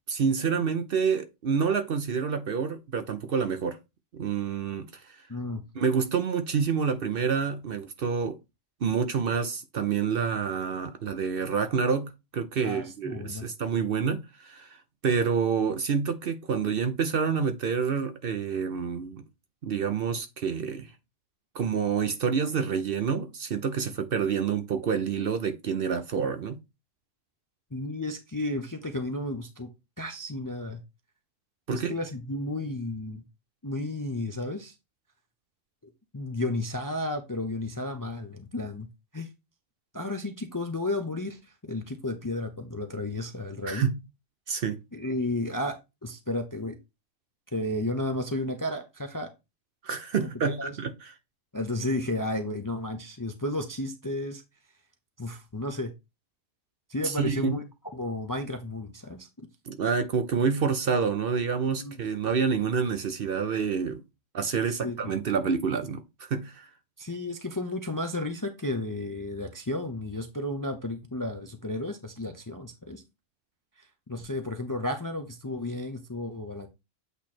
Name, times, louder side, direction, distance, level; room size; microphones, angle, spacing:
voice 1, 0.1-3.8 4.1-5.0 5.7-8.4 8.8-14.8 15.0-19.2 19.6-20.9 21.5-26.6 31.7-31.9 43.6-44.0 44.5-44.8 49.8-51.1 57.0-57.6 59.7-64.0 64.3-66.7, right 6 dB, 55° right, 0.8 m, -28 dB
voice 2, 5.3-5.6 12.6-13.4 27.7-29.7 30.0-30.8 31.7-33.2 33.6-34.7 36.1-38.9 39.1-39.3 39.9-43.9 44.9-46.8 47.5-49.3 50.2-50.8 51.5-54.4 55.2-55.9 56.9-57.6 57.9-59.5 61.8-62.0 64.7-65.1 67.0-73.0 73.8-76.7, left 1 dB, 25° left, 0.5 m, -33 dB
8.1 x 3.1 x 4.2 m
omnidirectional pair, 1.3 m